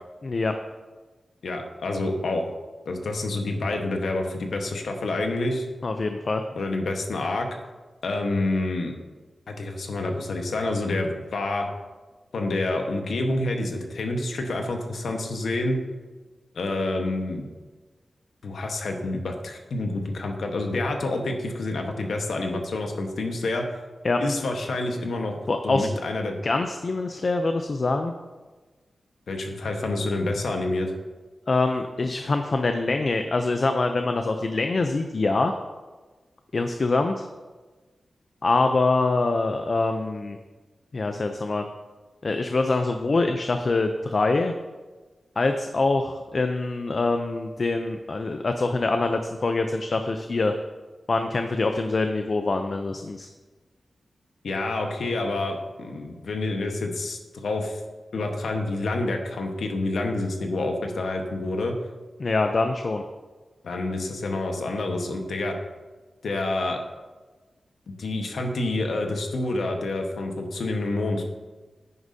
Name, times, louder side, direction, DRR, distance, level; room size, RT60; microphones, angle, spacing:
voice 1, 0.2-0.5 5.8-6.4 24.0-24.2 25.5-25.9 26.4-28.1 31.5-35.5 36.5-37.3 38.4-40.4 40.9-41.6 42.2-44.5 45.4-50.5 51.1-53.3 62.2-63.0, left 3 dB, 45° left, 6 dB, 0.5 m, -24 dB
voice 2, 1.4-2.4 2.8-5.6 6.5-7.5 8.0-8.9 9.5-11.7 12.3-15.8 16.5-17.5 18.4-23.7 24.2-25.3 25.6-26.4 29.3-30.9 54.4-57.8 58.1-61.7 63.6-65.5 66.2-66.8 68.0-71.2, left 2 dB, 85° left, 3 dB, 1.2 m, -28 dB
10.0 x 9.6 x 2.8 m, 1.3 s
wide cardioid pair, 135°, 0 cm